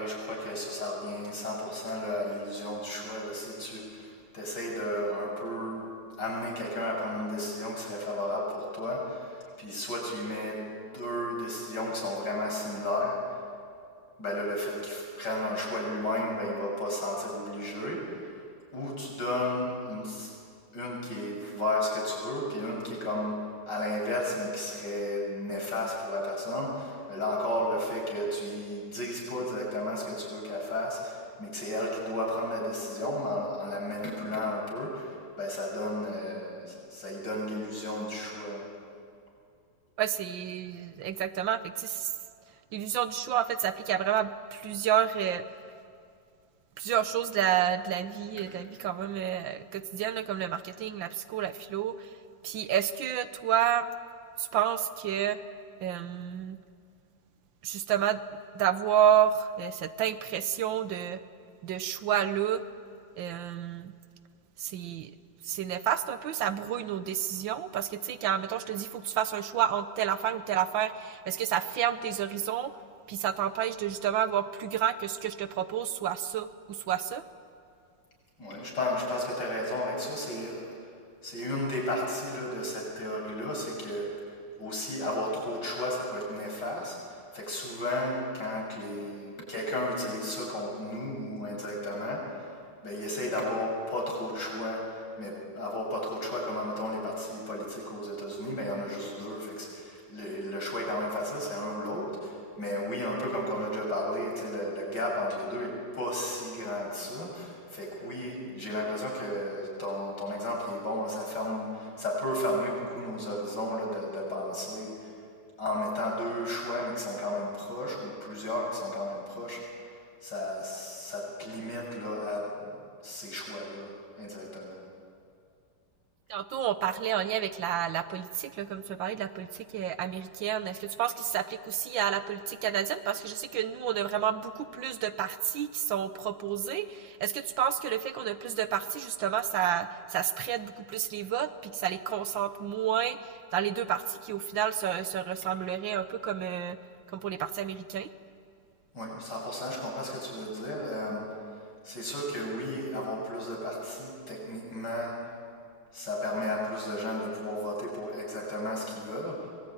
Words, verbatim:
Je crois que ça, ça revient cent pour cent à l'illusion du choix. Si tu essaies de un peu amener quelqu'un à prendre une décision qui serait favorable pour toi, puis soit tu lui mets deux décisions qui sont vraiment similaires, ben là, le fait qu'il prenne un choix lui-même, ben, il ne va pas se sentir obligé. Ou tu donnes une, une qui est vers ce que tu veux, puis une qui est comme à l'inverse, mais qui serait néfaste pour la personne. Mais là encore, le fait que tu ne dises pas directement ce que tu veux qu'elle fasse, mais que c'est elle qui doit prendre la décision en, en la manipulant un peu, ben ça donne, euh, ça lui donne l'illusion du choix. Oui, c'est exactement. L'illusion du choix, en fait, s'applique à vraiment plusieurs, euh, plusieurs choses de la, de la vie, de la vie quand même euh, quotidienne, là, comme le marketing, la psycho, la philo. Puis, est-ce que toi, tu penses que euh, justement d'avoir euh, cette impression de, de choix-là, euh, c'est. C'est néfaste un peu, ça brouille nos décisions, parce que, tu sais, quand, mettons, je te dis, il faut que tu fasses un choix entre telle affaire ou telle affaire, est-ce que ça ferme tes horizons, puis ça t'empêche de, justement, avoir plus grand que ce que je te propose, soit ça ou soit ça? Oui, je pense, je pense que tu as raison avec ça. C'est une des parties là, de cette théorie-là, c'est que, aussi, avoir trop de choix, ça peut être néfaste. Fait que souvent, quand les, quelqu'un utilise ça contre nous, ou indirectement, bien, il essaie d'avoir pas trop de choix. Mais avoir pas trop de choix, comme mettons les partis politiques aux États-Unis, mais il y en a juste deux. Fait que le, le choix est quand même facile, c'est un ou l'autre. Mais oui, un peu comme on a déjà parlé, le, le gap entre les deux n'est pas si grand que ça. Fait que oui, j'ai l'impression que ton, ton exemple est bon, ça, ferme, ça peut fermer beaucoup nos horizons là, de, de penser en mettant deux choix mais qui sont quand même proches, ou plusieurs qui sont quand même proches. Ça, ça te limite là, à ces choix-là, indirectement. Tantôt, on parlait en lien avec la, la politique, là, comme tu as parlé de la politique euh, américaine. Est-ce que tu penses qu'il s'applique aussi à la politique canadienne? Parce que je sais que nous, on a vraiment beaucoup plus de partis qui sont proposés. Est-ce que tu penses que le fait qu'on a plus de partis, justement, ça, ça spread beaucoup plus les votes, puis que ça les concentre moins dans les deux partis qui, au final, se, se ressembleraient un peu comme, euh, comme pour les partis américains? Oui, cent pour cent, je comprends ce que tu veux dire. Euh, c'est sûr que oui, avoir plus de partis, techniquement, ça permet à plus de gens de pouvoir voter pour exactement ce qu'ils veulent.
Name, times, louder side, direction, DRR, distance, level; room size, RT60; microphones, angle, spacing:
voice 1, 0.0-13.4 14.2-18.3 18.7-20.3 20.7-23.4 23.7-38.7 78.4-80.7 81.2-84.2 84.6-92.5 92.8-115.1 115.6-119.7 120.2-122.7 123.0-124.8 148.9-151.3 151.8-155.3 155.9-159.5, left 1 dB, 65° left, -2 dB, 7.2 m, -33 dB
voice 2, 40.0-42.1 42.7-45.4 46.8-52.1 52.4-53.9 54.4-55.4 55.8-56.6 57.6-58.2 58.5-61.2 61.6-62.6 63.2-63.9 64.6-65.1 65.4-72.7 73.1-77.2 126.3-146.8 147.1-148.1, right 10 dB, 85° right, 12 dB, 1.7 m, -30 dB
25.0 x 20.5 x 8.9 m, 2.3 s
omnidirectional pair, 2.0 m